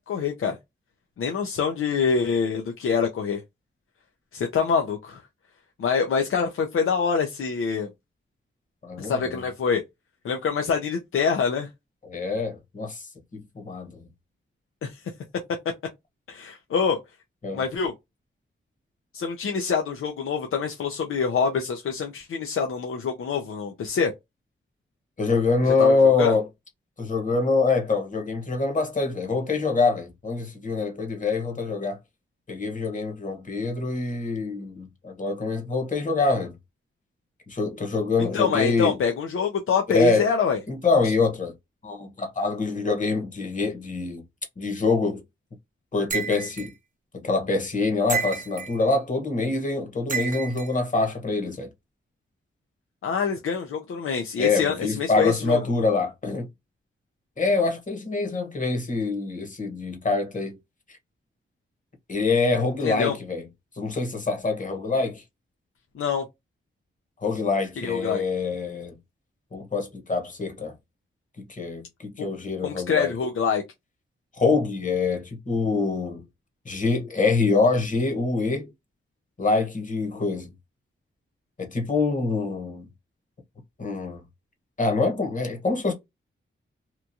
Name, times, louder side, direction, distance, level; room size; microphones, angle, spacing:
voice 1, 0.1-0.6 1.2-3.4 4.3-5.2 5.8-7.9 9.0-9.8 10.2-11.7 14.8-15.0 16.3-17.0 17.5-17.9 19.1-24.1 25.7-26.4 38.2-40.6 41.0-41.1 53.0-55.6 62.8-63.2 65.9-66.2 67.8-68.2 72.2-72.3 72.6-73.6, left 6 dB, 80° left, 0.5 m, -25 dB
voice 2, 8.8-9.4 12.1-13.1 13.3-14.0 17.4-17.6 25.2-26.5 27.0-32.0 32.5-36.5 37.5-38.9 39.9-40.3 40.7-41.5 41.8-44.2 44.6-45.2 45.9-46.7 47.1-51.7 54.4-56.5 57.4-60.5 62.1-63.4 63.8-65.2 67.2-68.9 69.5-70.7 71.5-73.1 74.4-76.2 76.6-78.7 79.4-80.5 81.6-82.9 83.8-84.2 84.8-85.9, left 3 dB, 35° left, 1.0 m, -25 dB
sound 1, 46.1-46.7 48.1-48.8 50.1-50.7, right 6 dB, 40° right, 0.7 m, -30 dB
2.9 x 2.3 x 2.6 m
wide cardioid pair, 105°, 21 cm